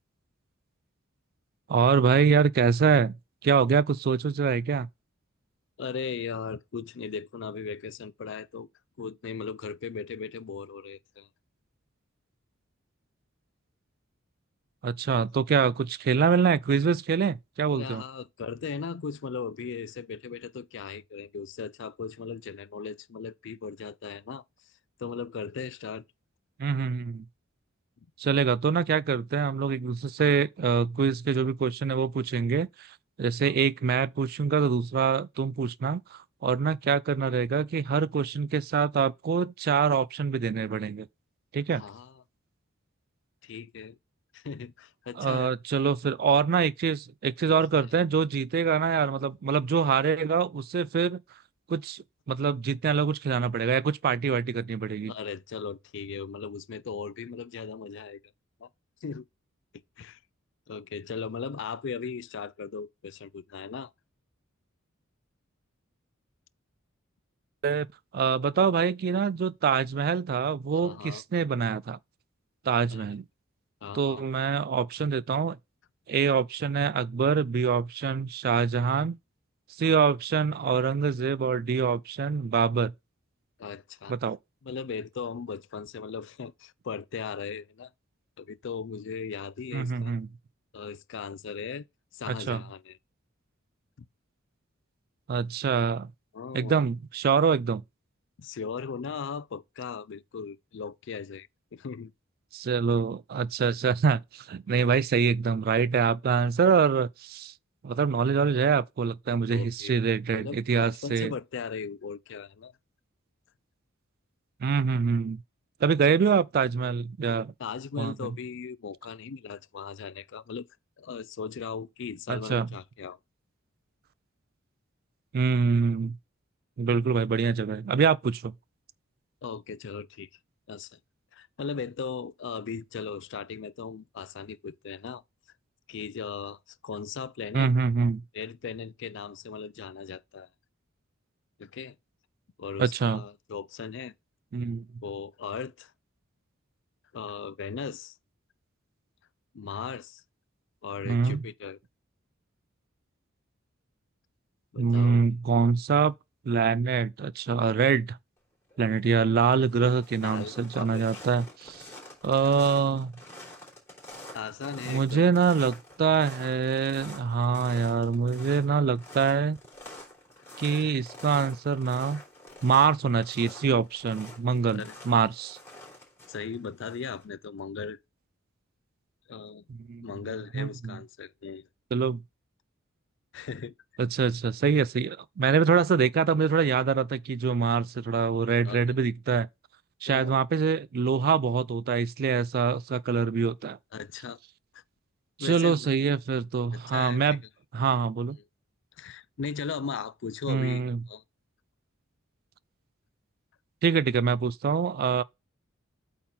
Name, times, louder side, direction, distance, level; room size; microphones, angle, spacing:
voice 1, 1.7-3.2 3.4-4.9 14.8-18.0 26.6-27.2 28.2-32.9 33.2-41.1 41.5-41.8 45.2-51.2 51.7-55.1 67.6-67.9 68.1-72.0 72.7-73.3 73.9-75.6 76.1-79.2 79.8-82.9 84.1-84.4 89.7-90.3 92.3-92.6 95.3-96.1 96.5-97.8 102.5-107.5 107.8-111.3 114.6-115.4 115.8-117.5 118.0-118.1 122.3-122.7 125.3-126.2 126.8-128.5 137.5-138.2 142.8-143.2 144.5-144.9 151.1-151.4 154.8-156.1 156.5-158.2 158.8-161.8 162.2-163.1 164.9-169.6 170.6-172.2 172.6-175.6 179.7-180.0 180.5-181.0 181.9-182.2 184.0-189.5 190.0-193.8 195.4-197.4 197.7-198.4 200.5-201.0 203.8-205.2, right 6 dB, 50° right, 0.3 m, -25 dB
voice 2, 5.8-8.7 9.0-11.3 17.7-24.4 25.0-26.0 30.2-30.5 33.4-33.6 41.7-42.1 43.4-44.0 44.3-45.5 47.7-47.9 55.1-58.2 58.6-58.7 59.0-59.2 60.0-60.2 60.7-63.9 70.7-71.2 72.9-73.0 73.8-74.2 79.9-80.0 83.6-84.1 84.6-87.9 88.4-90.1 90.7-91.9 92.1-93.0 96.3-96.8 98.4-102.1 109.5-110.0 110.3-112.7 116.1-116.3 117.6-120.7 121.0-123.2 126.9-127.0 129.4-130.3 130.7-131.0 131.3-135.2 135.9-137.7 138.3-140.5 141.6-142.0 142.6-144.1 145.0-145.9 147.1-148.2 149.5-150.2 150.8-151.8 154.7-155.2 160.2-161.2 164.3-165.2 170.6-170.9 174.7-175.0 176.3-178.0 179.3-179.7 180.0-181.7 183.3-183.7 188.6-188.8 190.1-190.4 193.9-194.4 194.7-194.8 195.4-195.9 196.7-197.4 199.0-200.8 201.1-201.2, left 6 dB, 60° left, 0.4 m, -37 dB
sound 1, 158.7-159.0 159.4-177.2, left 1 dB, 15° left, 3.3 m, -47 dB
8.6 x 3.8 x 4.2 m
head